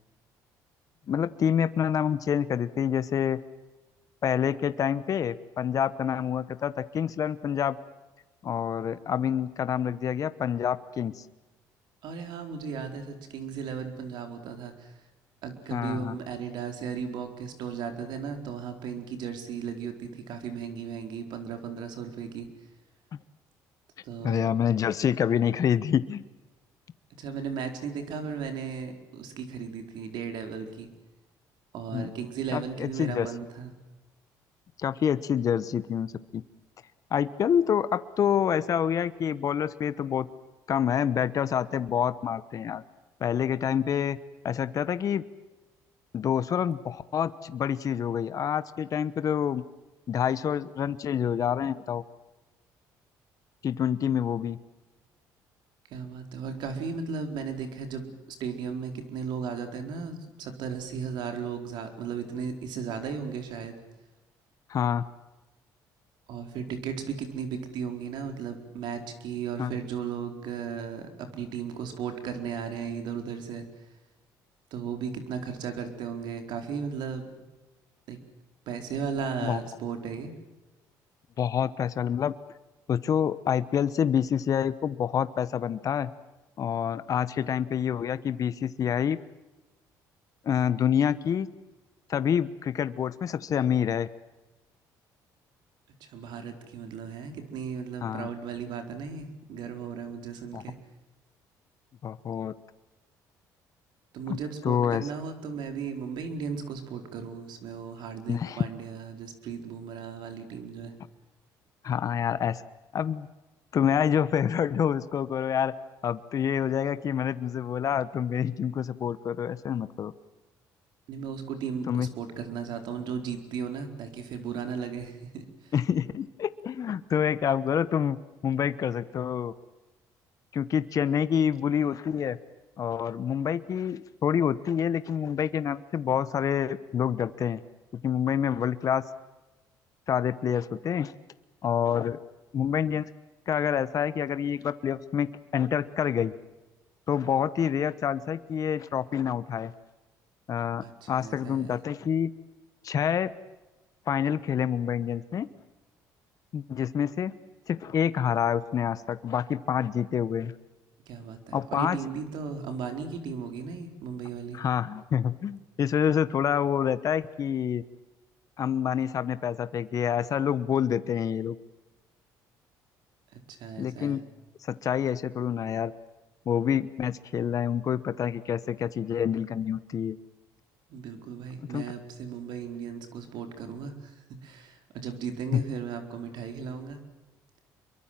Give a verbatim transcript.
मतलब टीम में अपना नाम हम चेंज कर देते हैं। जैसे पहले के टाइम पे पंजाब का नाम हुआ करता था किंग्स इलेवन पंजाब, और अब इनका नाम रख दिया गया पंजाब किंग्स। अरे हाँ, मुझे याद है सच, किंग्स इलेवन पंजाब होता था। अ, कभी हाँ हाँ। हम एडिडास या रीबॉक के स्टोर जाते थे ना, तो वहाँ पे इनकी जर्सी लगी होती थी, काफ़ी महंगी महंगी, पंद्रह पंद्रह सौ रुपए की। तो अरे यार मैंने जर्सी कभी नहीं खरीदी। अच्छा, मैंने मैच नहीं देखा पर मैंने उसकी खरीदी थी, डेयर डेवल की। और किंग्स इलेवन काफी की भी अच्छी मेरा मन जर्सी, था। काफी अच्छी जर्सी थी उन सबकी। आईपीएल तो अब तो ऐसा हो गया कि बॉलर्स के लिए तो बहुत कम है, बैटर्स आते हैं बहुत मारते हैं यार। पहले के टाइम पे ऐसा लगता था कि दो सौ रन बहुत बड़ी चीज हो गई, आज के टाइम पे तो ढाई सौ रन चेज हो जा रहे हैं, बताओ, टी ट्वेंटी में वो भी। क्या बात है। और काफ़ी मतलब मैंने देखा है जब स्टेडियम में कितने लोग आ जाते हैं ना, सत्तर अस्सी हज़ार लोग, जा- मतलब इतने, इससे ज़्यादा ही होंगे शायद। हाँ और फिर टिकट्स भी कितनी बिकती होंगी ना, मतलब मैच की। और हाँ। फिर जो लोग अ, अपनी टीम को सपोर्ट करने आ रहे हैं इधर उधर से, तो वो भी कितना खर्चा करते होंगे। काफ़ी मतलब एक पैसे वाला बहुत स्पोर्ट है ये। बहुत पैसा मतलब, सोचो, आईपीएल से बीसीसीआई को बहुत पैसा बनता है। और आज के टाइम पे ये हो गया कि बीसीसीआई दुनिया की सभी क्रिकेट बोर्ड्स में सबसे अमीर है। अच्छा, भारत की मतलब है कितनी, मतलब हाँ। प्राउड वाली बात है ना ये। गर्व हो रहा है मुझे सुन के। बहुत बहुत। तो मुझे अब तो सपोर्ट करना ऐसा हो तो मैं भी मुंबई इंडियंस को सपोर्ट करूँ, उसमें वो हार्दिक नहीं। पांड्या, जसप्रीत बुमराह वाली टीम जो है। हाँ यार ऐसा, अब तुम्हारा जो फेवरेट हो उसको करो यार। अब तो ये हो जाएगा कि मैंने तुमसे बोला और तुम मेरी टीम को सपोर्ट करो, ऐसे मत करो। नहीं, मैं उसको टीम को तुम्हें सपोर्ट करना चाहता हूँ जो जीतती हो ना, ताकि फिर बुरा ना लगे। तो एक काम करो, तुम मुंबई कर सकते हो, क्योंकि चेन्नई की बुरी होती है और मुंबई की थोड़ी होती है, लेकिन मुंबई के नाम से बहुत सारे लोग डरते हैं, क्योंकि मुंबई में वर्ल्ड क्लास सारे प्लेयर्स होते हैं। और मुंबई इंडियंस का अगर ऐसा है कि अगर ये एक बार प्लेऑफ्स में एंटर कर गई तो बहुत ही रेयर चांस है कि ये ट्रॉफी ना उठाए। अ, अच्छा, आज तक ऐसा तुम है। बताते हैं कि छह फाइनल खेले मुंबई इंडियंस ने, जिसमें से सिर्फ एक हारा है उसने आज तक, बाकी पांच जीते हुए हैं। क्या बात है। और और ये पांच। टीम भी तो अंबानी की टीम होगी ना, ये मुंबई वाली। हाँ। इस वजह से थोड़ा वो रहता है कि अंबानी साहब ने पैसा फेंक दिया, ऐसा लोग बोल देते हैं ये लोग। अच्छा, ऐसा लेकिन है। सच्चाई ऐसे थोड़ी ना है यार, वो भी मैच खेल रहे हैं, उनको भी पता है कि कैसे क्या चीजें हैंडल करनी होती है। बिल्कुल भाई, तो मैं अब से मुंबई इंडियंस को सपोर्ट करूँगा। और जब जीतेंगे फिर मैं आपको मिठाई खिलाऊंगा।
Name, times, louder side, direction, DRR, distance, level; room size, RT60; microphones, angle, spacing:
voice 1, 1.1-3.4 4.2-7.8 8.4-11.2 15.7-16.1 24.2-26.2 31.9-32.1 32.5-33.3 34.8-36.4 37.1-40.3 40.7-42.8 43.2-44.2 44.4-45.2 46.1-49.6 50.1-52.0 53.6-54.6 64.7-65.0 69.6-69.7 79.4-79.6 81.4-82.3 82.9-86.1 86.6-89.2 90.4-91.5 92.1-94.1 98.0-98.3 100.5-100.6 102.0-102.5 104.3-104.4 104.6-105.1 108.3-108.7 111.8-112.6 112.9-113.3 113.7-115.7 116.0-120.1 121.9-122.1 125.7-128.2 128.4-129.5 130.5-132.4 132.8-137.6 138.0-139.0 140.1-141.1 141.6-142.2 142.5-143.1 143.5-146.3 147.1-149.7 150.5-152.3 152.8-153.3 154.1-155.5 156.5-157.3 157.7-160.5 161.5-162.0 164.5-167.8 168.6-171.6 173.8-174.2 174.6-175.9 176.5-180.2 181.7-181.8 185.5-185.6, left 8 dB, 50° left, 14 dB, 1.1 m, -27 dB
voice 2, 12.0-14.9 15.4-22.5 24.0-24.5 27.2-30.9 31.7-33.7 55.9-58.1 58.4-63.8 66.3-73.6 74.7-77.3 78.1-78.2 78.7-80.3 96.1-100.7 104.1-110.9 121.1-125.7 150.8-151.8 161.1-164.6 173.3-174.2 180.9-187.0, right 6 dB, 75° right, 6 dB, 4.4 m, -36 dB
26.5 x 23.0 x 7.6 m, 1.1 s
cardioid pair, 100°, 8 cm